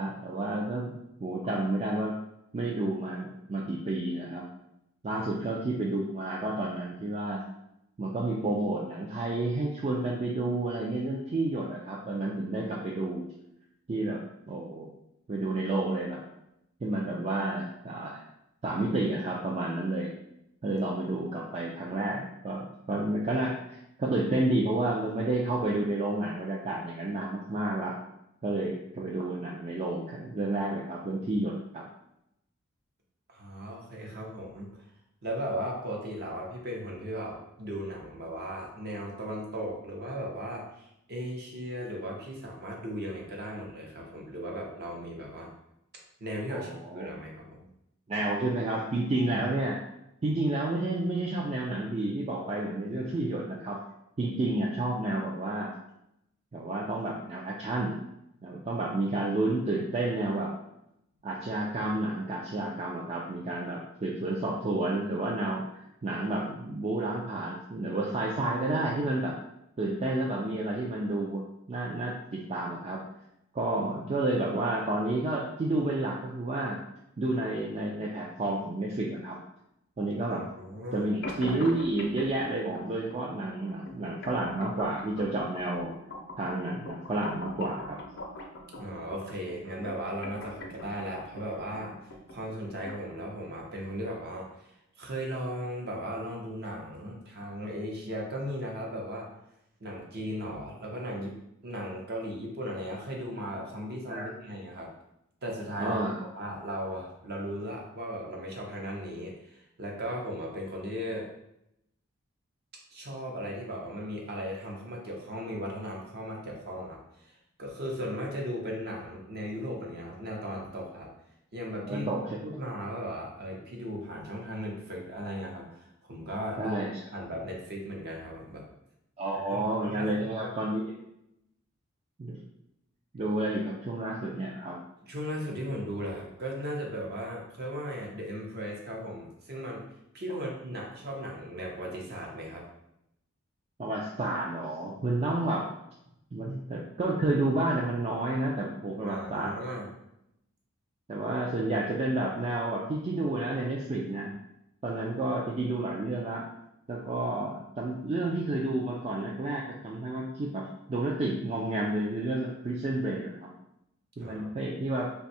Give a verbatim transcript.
แต่ว่าก็โหจำไม่ได้ว่าไม่ได้ดูมามากี่ปีนะครับล่าสุดก็ที่ไปดูมาก็ตอนนั้นที่ว่ามันก็มีโปรโมทหนังไทยให้ชวนกันไปดูอะไรเงี้ยเรื่องที่หยดอะครับตอนนั้นถึงได้กลับไปดูที่แบบโอ้ไปดูในโรงเลยแบบที่มันแบบว่าอ่าสามมิติอะครับประมาณนั้นเลยก็เลยลองไปดูกลับไปครั้งแรกก็ก็ก็น่าก็ตื่นเต้นดีเพราะว่ามันไม่ได้เข้าไปดูในโรงหนังบรรยากาศอย่างนั้นนานมากๆละ ก็เลยก็ไปดูหนังในโรงเรื่องแรกเลยครับเรื่องที่หยดครับอ๋อโอเคครับผมแล้วแบบว่าปกติแล้วอะพี่เป็นคนที่แบบดูหนังแบบว่าแนวตะวันตกหรือว่าแบบว่าเอเชียหรือว่าพี่สามารถดูยังไงก็ได้หมดเลยครับผมหรือว่าแบบเรามีแบบว่าแนวที่อ๋เราชอบอยู่แล้วอไหมครับผมแนวใช่ไหมครับจริงๆแล้วเนี่ยจริงๆแล้วไม่ใช่ไม่ใช่ชอบแนวหนังผีที่บอกไปเหมือนในเรื่องที่หยดนะครับจริงๆอ่ะชอบแนวแบบว่าแบบว่าต้องแบบแนวแอคชั่นต้องแบบมีการลุ้นตื่นเต้นแนวแบบอาชญากรรมหนังอาชญากรรมอะครับมีการแบบสืบสวนสอบสวนหรือว่าแนวหนังแบบบู๊ล้างผ่านหรือว่าไซไฟก็ได้ที่มันแบบตื่นเต้นแล้วแบบมีอะไรที่มันดูน่าน่าติดตามอะครับ ก็ก็เลยแบบว่าตอนนี้ก็ที่ดูเป็นหลักก็คือว่าดูในในในแพลตฟอร์มของ Netflix อะครับตอนนี้ก็แบบอ๋จะมีอซีรีส์เยอะแยะเลยของโดยเฉพาะหนังหนังหนังฝรั่งมากกว่าที่จะเจาะแนวทางหนังหนังฝรั่งมากกว่าครับอ๋อโอเคงั้นแบบว่าเราน่าจะคุยกันได้แล้วเพราะแบบว่าความสนใจของผมแล้วผมอะเป็นคนที่แบบว่าเคยลองแบบว่าลองดูหนังทางเอเชียก็มีนะครับแบบว่าหนังจีนหรอแล้วก็หนังญี่หนังเกาหลีญี่ปุ่นอะไรเงี้ยเคยดูมาแบบซอมบี้ซอมบี้อะไรเงี้ยครับ แต่สุดท้ายอ่แล้วแบบาว่าเราเรารู้แล้วว่าแบบเราไม่ชอบทางด้านนี้แล้วก็ผมอะเป็นคนที่ชอบอะไรที่แบบว่ามันมีอะไรทำเข้ามาเกี่ยวข้องมีวัฒนธรรมเข้ามาเกี่ยวข้องครับก็คือส่วนมากจะดูเป็นหนังแนวยุโรปเหมือนกันครับแนวตะวันตกครับอย่างแบบที่ตะวันตกใช่พูดมาว่าแบบว่าเออพี่ดูผ่านช่องทาง Netflix อะไรเงี้ยครับผมก็ใช่ดูผ่านแบบ Netflix เหมือนกันครับผมแบบอ๋อเหมือนกันเลยใช่ไหมครับตอนนี้ดูอะไรอยู่ครับช่วงล่าสุดเนี่ยครับช่วงล่าสุดที่ผมดูแหละครับก็น่าจะแบบว่าเขาเรียกว่าไงอะ The Empress ครับผมซึ่งมันพี่เป็นคนหนักชอบหนังแนวประวัติศาสตร์ไหมครับ ประวัติศาสตร์เหรอมันต้องแบบมันแต่ก็เคยดูบ้างแต่มันน้อยนะแต่โหประอ่วัติศาสตร์ าแต่ว่าส่วนใหญ่จะเป็นแบบแนวแบบที่ที่ดูนะใน Netflix นะตอนนั้นก็จริงๆดูหลายเรื่องละแล้วก็จำเรื่องที่เคยดูมาก่อนแรกๆก็จำได้ว่าที่แบบดูแล้วติดงอมแงมเลยคือเรื่อง Prison Break อะครับที่มันพระเอกที่ว่า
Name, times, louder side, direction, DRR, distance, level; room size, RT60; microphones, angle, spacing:
voice 1, 0.0-2.1 2.5-4.4 5.0-7.4 8.0-13.3 13.9-14.2 14.5-14.9 15.3-16.2 16.8-18.2 18.6-20.1 20.6-23.6 24.0-28.0 28.4-31.8 46.5-47.1 48.1-49.8 50.2-53.8 54.2-55.7 56.5-58.0 58.4-60.5 61.2-65.6 66.0-69.4 69.8-71.4 71.7-73.0 73.5-76.8 77.2-79.4 80.0-80.5 80.9-85.9 86.4-88.0 104.1-104.3 105.8-106.2 121.9-122.3 126.6-126.9 129.2-131.0 132.2-132.4 133.1-134.8 140.3-140.4 143.8-145.7 146.3-149.5 151.1-154.4 154.8-156.4 156.9-163.5 164.2-165.1, right 2 dB, 30° right, -4 dB, 0.4 m, -30 dB
voice 2, 33.3-34.7 35.2-45.5 46.2-47.7 58.4-58.5 80.3-81.1 88.8-91.9 92.3-94.7 95.0-99.3 99.8-101.4 101.6-104.9 105.4-111.3 112.9-121.1 121.5-122.1 122.4-128.7 129.3-130.5 135.1-139.8 140.1-142.6 149.0-149.9 164.2-164.5, equal, 50° right, -1 dB, 0.8 m, -37 dB
sound 1, 81.2-93.2, left 2 dB, 60° left, 0.5 m, -43 dB
2.6 x 2.3 x 4.1 m, 0.80 s
head